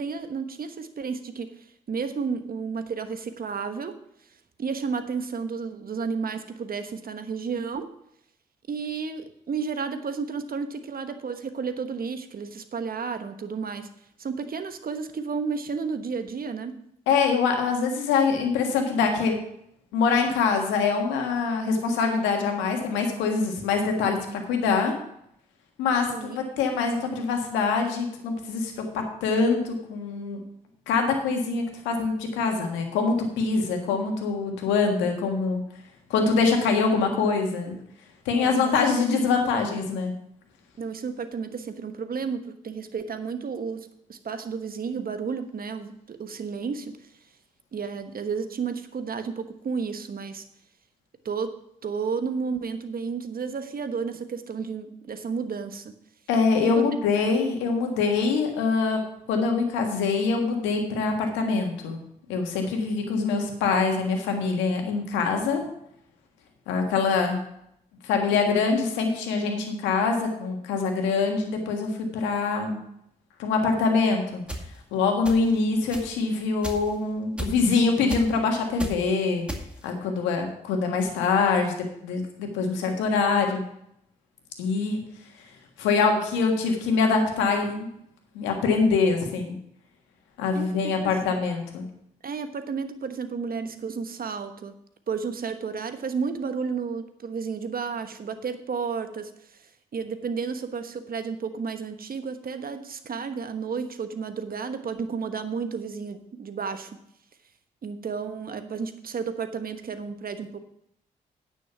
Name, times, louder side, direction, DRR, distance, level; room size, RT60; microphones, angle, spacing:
voice 1, 0.0-3.9 4.6-7.9 8.7-13.9 14.2-16.8 26.1-26.4 38.4-39.2 39.4-39.7 40.8-47.1 47.7-50.4 51.2-51.6 51.8-55.9 56.6-56.8 90.5-91.1 92.2-94.8 95.1-106.9 107.8-110.6, right 5 dB, 50° right, 9 dB, 1.2 m, -32 dB
voice 2, 17.1-19.4 19.9-24.9 25.8-28.7 29.2-30.4 30.9-35.6 36.1-37.8 38.2-40.1 56.3-59.0 59.3-62.0 62.3-65.6 66.7-67.4 68.0-72.8 73.4-74.4 74.9-79.5 79.8-81.8 82.0-83.6 84.6-85.0 85.8-87.9 88.3-89.6 90.4-91.8, left 4 dB, 80° left, 3 dB, 1.6 m, -24 dB
sound 1, 74.5-74.6 75.2-75.6 75.9-76.1 76.6-76.9 77.4-77.7 78.1-78.4 78.8-79.0 79.5-79.9, right 1 dB, 5° right, 2.1 m, -33 dB
9.6 x 6.4 x 5.9 m, 0.73 s
hypercardioid pair, 40°, 19 cm